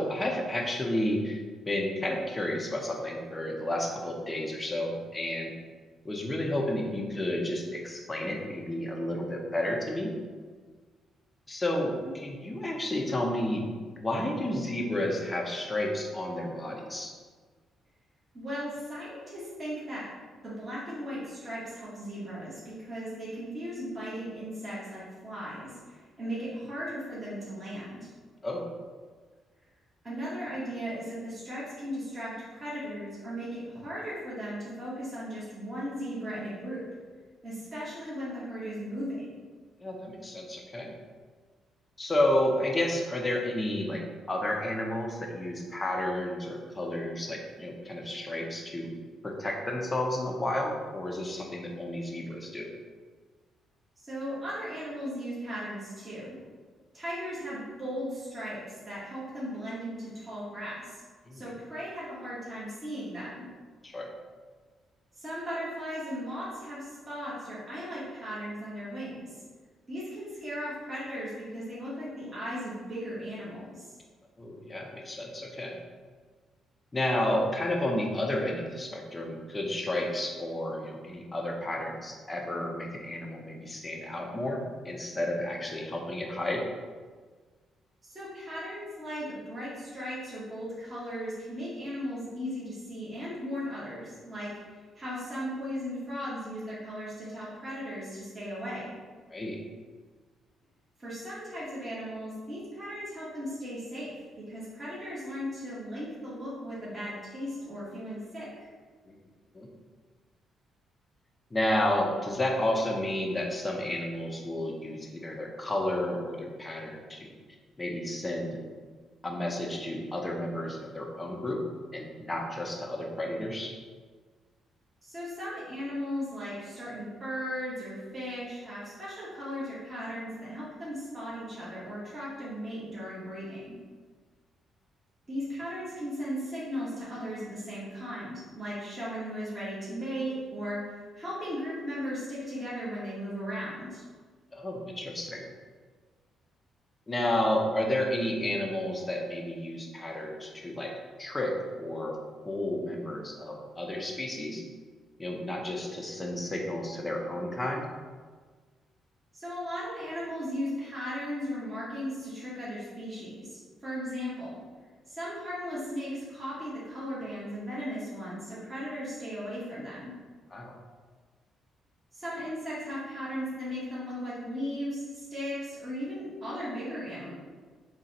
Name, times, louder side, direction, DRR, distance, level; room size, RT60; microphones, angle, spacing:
voice 1, 0.0-1.4 1.7-5.5 6.0-10.1 11.5-17.1 28.4-28.6 39.8-40.9 42.0-44.0 44.3-48.9 49.2-52.7 61.3-61.5 63.8-64.1 74.4-75.8 76.9-86.6 99.3-99.6 109.1-109.2 109.5-109.7 111.5-117.3 117.8-118.6 119.2-121.6 121.9-123.7 144.5-145.4 147.1-150.9 151.2-152.1 152.4-154.6 155.2-157.8 170.5-170.7, left 1 dB, 20° left, 0 dB, 0.7 m, -31 dB
voice 2, 18.3-20.0 20.4-28.1 30.0-36.8 37.4-39.4 54.1-56.3 56.9-60.8 61.3-63.4 65.1-69.3 69.9-73.8 88.0-98.9 101.0-104.1 104.4-108.7 125.0-133.7 135.3-140.8 141.2-144.0 159.3-164.6 165.1-170.1 172.1-177.3, equal, 25° right, -9 dB, 1.5 m, -37 dB
3.9 x 2.4 x 4.2 m, 1.5 s
cardioid pair, 90°, 0 cm